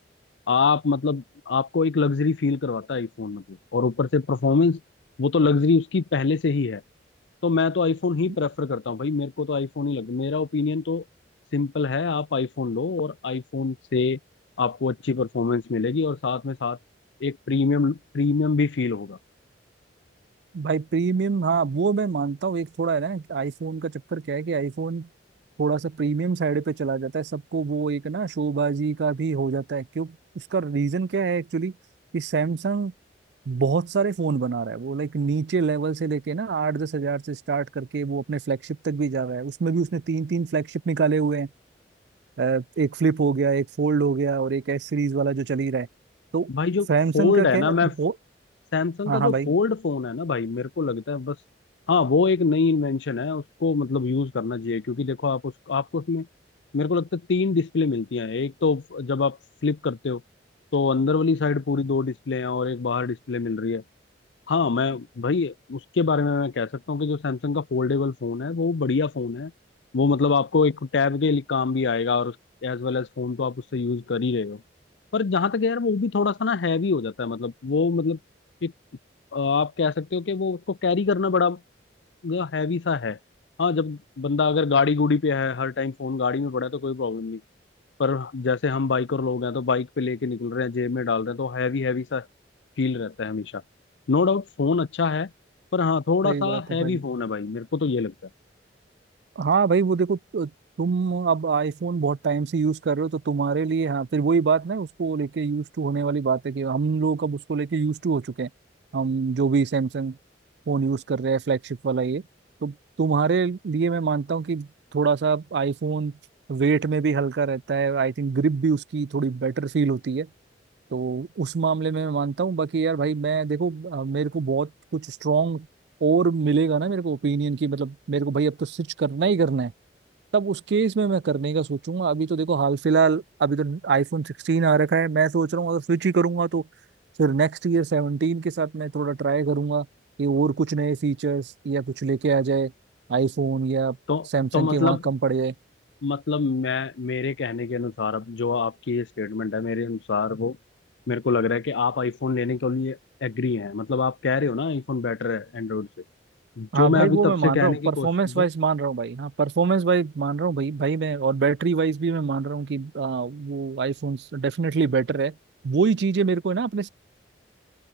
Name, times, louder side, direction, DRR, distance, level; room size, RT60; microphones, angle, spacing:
voice 1, 0.5-4.8 5.2-6.8 7.4-11.0 11.5-14.2 14.6-16.8 17.2-19.2 46.5-46.9 47.1-47.9 48.7-51.4 51.9-56.3 56.7-59.4 59.6-60.2 60.7-63.8 64.5-69.5 69.9-72.4 72.6-74.6 75.1-78.2 78.6-78.7 79.3-81.6 82.2-83.2 83.6-87.4 88.0-92.3 92.8-93.6 94.1-95.3 95.7-98.1 144.1-144.3 144.5-145.0 146.0-150.6 151.1-155.9 156.6-158.1 158.4-158.5, left 4 dB, 85° left, 0.6 m, -24 dB
voice 2, 20.5-25.1 25.6-30.2 30.5-31.7 32.1-32.9 33.5-41.5 42.4-45.9 46.3-46.5 46.9-48.1 49.1-49.5 96.2-97.0 99.4-100.5 100.8-108.5 108.9-110.2 110.7-112.2 112.6-114.7 114.9-116.1 116.5-120.3 120.9-125.7 126.0-129.7 130.3-136.6 137.2-139.9 140.2-142.7 143.1-144.0 144.3-145.5 156.7-165.3 165.6-166.9, right 5 dB, 65° right, 0.4 m, -24 dB
open air
head